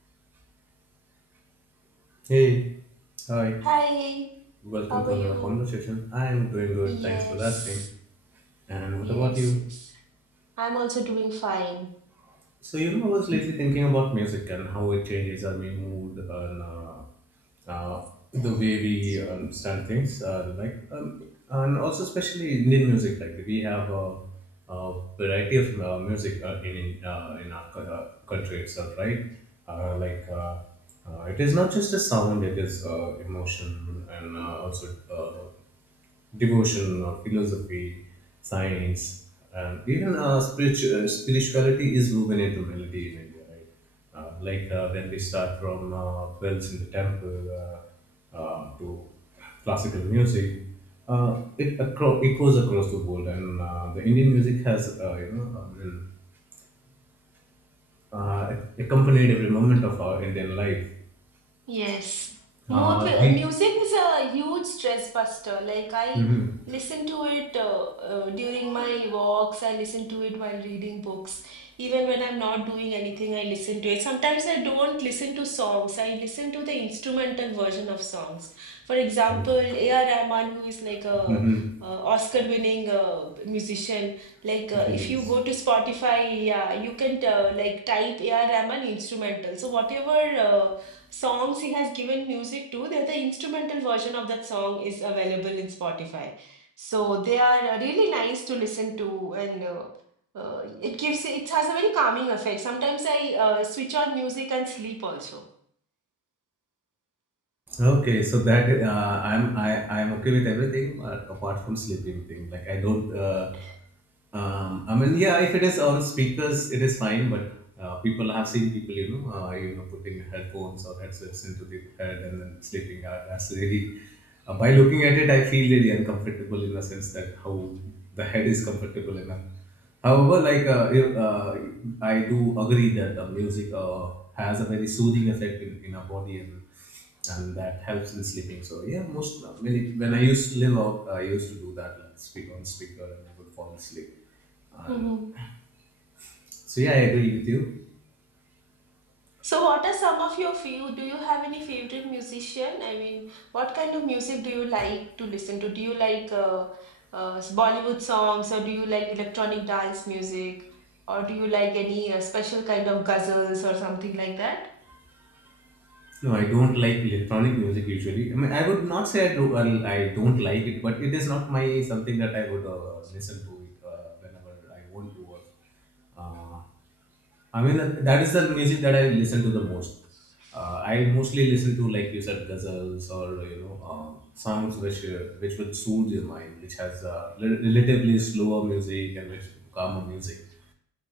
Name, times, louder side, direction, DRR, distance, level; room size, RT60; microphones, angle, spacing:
voice 1, 2.3-2.7 3.2-3.6 4.6-7.8 8.7-9.7 12.6-17.0 17.7-18.0 18.3-21.1 21.5-24.2 24.7-29.2 29.7-30.6 31.1-35.5 36.3-38.0 38.4-39.1 39.5-43.6 44.1-47.8 48.3-49.1 49.4-50.6 51.1-56.0 58.1-60.9 62.7-63.4 66.1-66.8 68.4-69.1 79.3-79.8 80.9-81.7 84.7-85.3 107.7-113.5 114.3-117.5 117.8-124.1 124.5-127.8 128.2-129.4 130.0-136.6 136.9-141.9 142.2-144.1 144.7-145.1 145.3-145.5 146.2-146.3 146.7-147.8 151.7-151.8 154.8-154.9 166.1-175.4 176.2-176.6 177.5-179.9 180.5-189.5 189.7-190.4, right 1 dB, 5° right, 2 dB, 0.4 m, -26 dB
voice 2, 3.6-4.3 4.9-5.5 6.8-7.8 9.0-9.5 10.6-11.9 61.7-62.3 62.7-66.2 66.7-81.4 81.8-99.9 100.3-105.4 113.6-113.7 144.9-145.2 149.4-160.5 161.1-164.6 180.4-180.5, right 3 dB, 60° right, 4 dB, 0.5 m, -26 dB
2.7 x 2.6 x 3.0 m, 0.63 s
wide cardioid pair, 90°, 35 cm